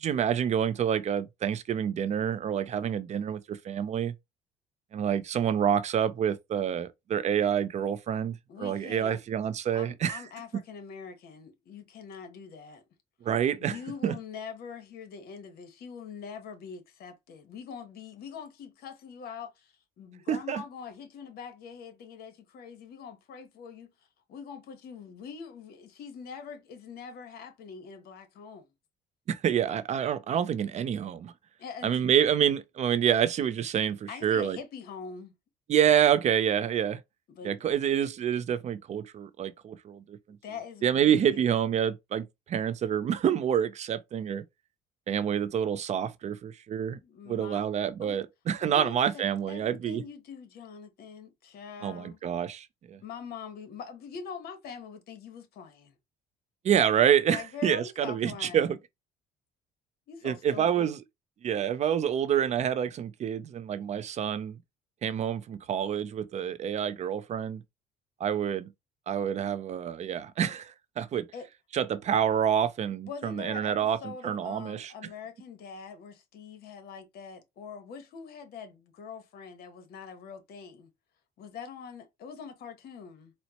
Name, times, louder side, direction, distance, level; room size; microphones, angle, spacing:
voice 1, 0.0-4.1 4.9-10.2 13.2-13.8 14.0-14.1 20.3-20.6 29.3-31.3 31.8-34.6 35.7-37.0 37.4-40.2 40.8-44.4 45.1-47.0 47.3-50.0 51.8-53.0 56.6-58.8 60.2-61.0 61.4-64.6 65.0-67.6 68.2-68.7 69.1-71.3 71.7-74.9, right 9 dB, 40° right, 0.4 m, -27 dB
voice 2, 8.5-9.2 9.7-12.8 13.6-23.9 24.3-28.7 31.6-32.1 34.1-35.3 37.3-37.7 40.4-41.4 47.0-47.6 48.0-48.2 48.6-52.2 53.0-55.9 57.3-58.8 60.1-60.9 71.3-71.5 73.1-80.9 81.4-83.3, left 6 dB, 65° left, 1.0 m, -43 dB
4.2 x 2.1 x 2.8 m
cardioid pair, 110°, 17 cm